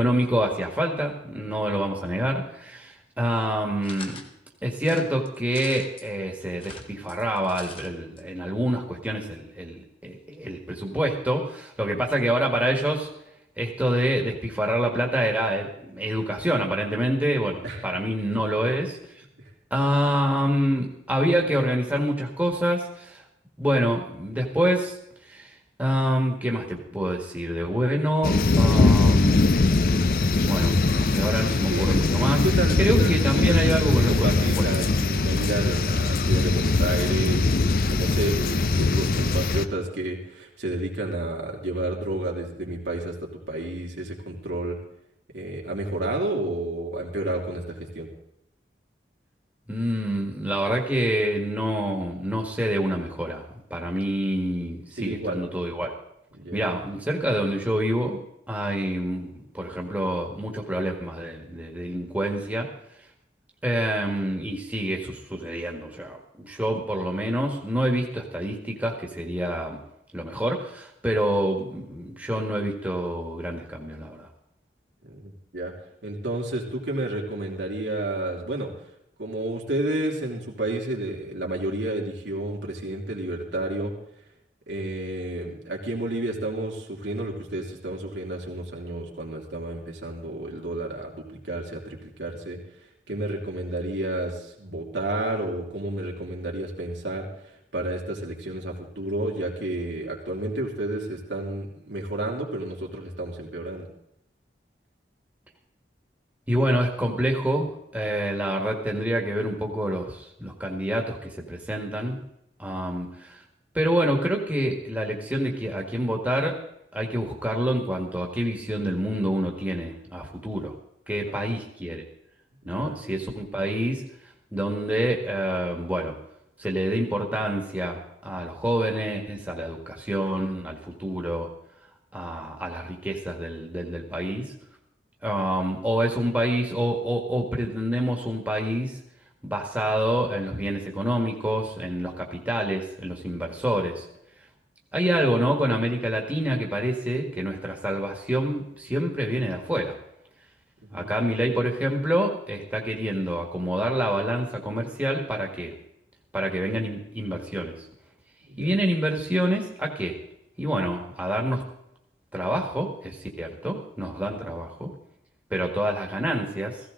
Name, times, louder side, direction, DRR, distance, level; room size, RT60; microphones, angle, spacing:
voice 1, 0.0-4.2 4.6-13.1 13.6-19.2 19.7-23.2 23.6-24.9 25.3-25.5 25.8-30.1 30.4-32.4 32.8-34.7 49.7-55.9 56.5-58.2 58.5-62.7 63.6-69.8 70.1-74.3 106.5-112.2 112.6-113.4 113.7-116.6 116.9-120.7 121.1-122.0 122.6-124.0 124.5-126.1 126.6-131.5 132.1-134.5 135.2-139.0 139.4-144.0 144.9-150.0 150.9-155.7 156.3-157.7 158.6-160.2 160.6-161.6 162.3-164.9 165.5-166.8, equal, 10° right, 0 dB, 1.8 m, -27 dB
cogiendo monedas, 3.8-4.3 4.8-6.1 6.5-7.9 8.2-8.3 8.5-8.6, left 4 dB, 30° left, 1.4 m, -42 dB
sound 1, 28.2-39.7, left 3 dB, 55° left, 0.6 m, -21 dB
voice 2, 31.7-32.0 32.4-37.5 37.9-44.8 45.3-48.1 55.0-55.4 56.3-56.7 75.0-75.7 76.0-78.7 79.2-84.0 84.7-92.6 93.1-97.3 97.7-103.9 121.1-121.5 122.6-123.0 150.9-151.1 158.5-158.7, right 1 dB, 85° right, -1 dB, 3.0 m, -31 dB
16.0 x 16.0 x 3.9 m, 0.78 s
head